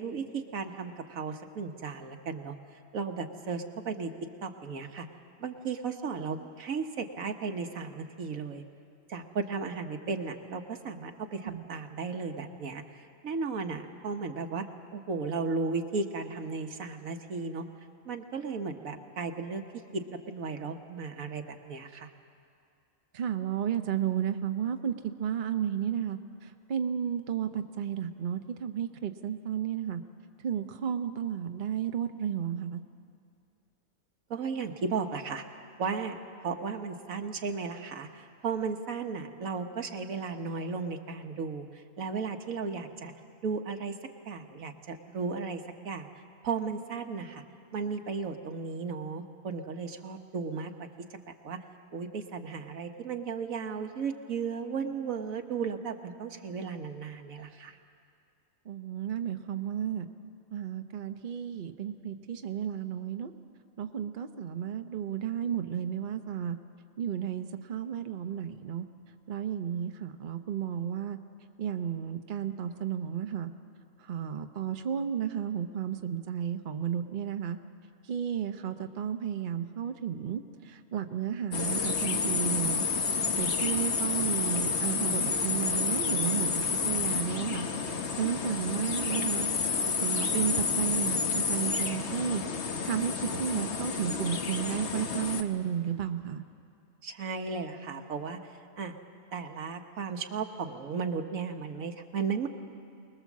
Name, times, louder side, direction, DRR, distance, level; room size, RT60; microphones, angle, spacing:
voice 1, 0.0-2.5 2.9-4.1 4.4-5.1 5.4-8.6 9.1-14.7 14.9-17.7 18.0-22.1 34.3-35.4 35.8-43.1 43.4-44.0 44.3-46.1 46.4-47.4 47.7-50.9 51.4-51.6 51.9-57.8 97.0-98.4 98.8-98.9 99.3-102.5, right 5 dB, 85° right, 5 dB, 1.6 m, -35 dB
voice 2, 23.1-24.9 25.2-30.0 30.4-32.8 58.6-60.1 60.5-63.3 63.8-66.6 67.0-68.9 69.3-71.2 71.6-73.5 74.0-77.6 78.1-82.8 83.4-89.5 89.9-92.4 92.8-96.4, right 9 dB, 45° right, 7 dB, 0.9 m, -33 dB
sound 1, 81.5-95.4, left 5 dB, 55° left, 1.3 m, -30 dB
24.5 x 20.0 x 7.3 m, 2.5 s
omnidirectional pair, 1.4 m